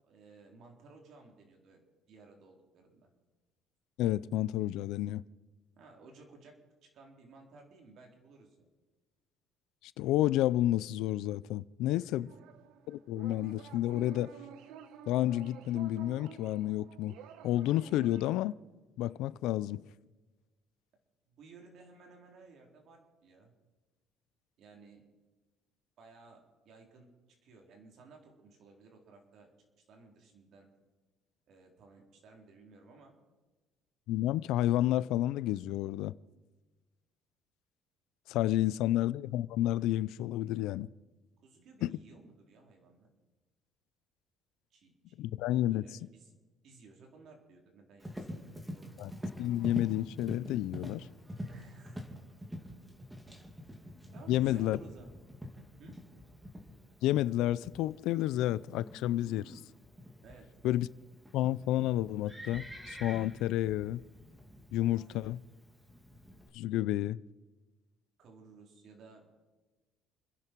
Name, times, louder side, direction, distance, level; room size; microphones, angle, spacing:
voice 1, 0.0-1.8 2.1-3.1 5.8-8.7 11.9-12.3 21.3-23.5 24.6-25.1 26.0-30.7 31.5-33.2 41.4-43.1 44.7-46.3 46.6-48.4 48.7-49.0 51.5-52.1 53.2-53.5 54.1-55.1 55.8-56.1 60.2-60.5 64.7-64.9 68.2-69.3, right 3 dB, 60° right, 4.0 m, -57 dB
voice 2, 4.0-5.2 10.0-12.3 12.9-14.3 15.1-17.1 17.4-18.5 19.0-19.8 34.1-36.1 38.3-40.9 41.8-42.0 45.2-45.9 49.0-49.1 49.4-51.1 54.3-54.8 57.0-59.5 60.6-60.9 61.3-64.0 64.7-65.4 66.5-67.2, left 14 dB, 75° left, 0.5 m, -30 dB
sound 1, 12.3-18.4, right 8 dB, 80° right, 1.1 m, -51 dB
Livestock farm animals working animals, 48.0-66.5, equal, 10° right, 2.5 m, -46 dB
28.5 x 11.0 x 4.7 m
cardioid pair, 115°, 0 cm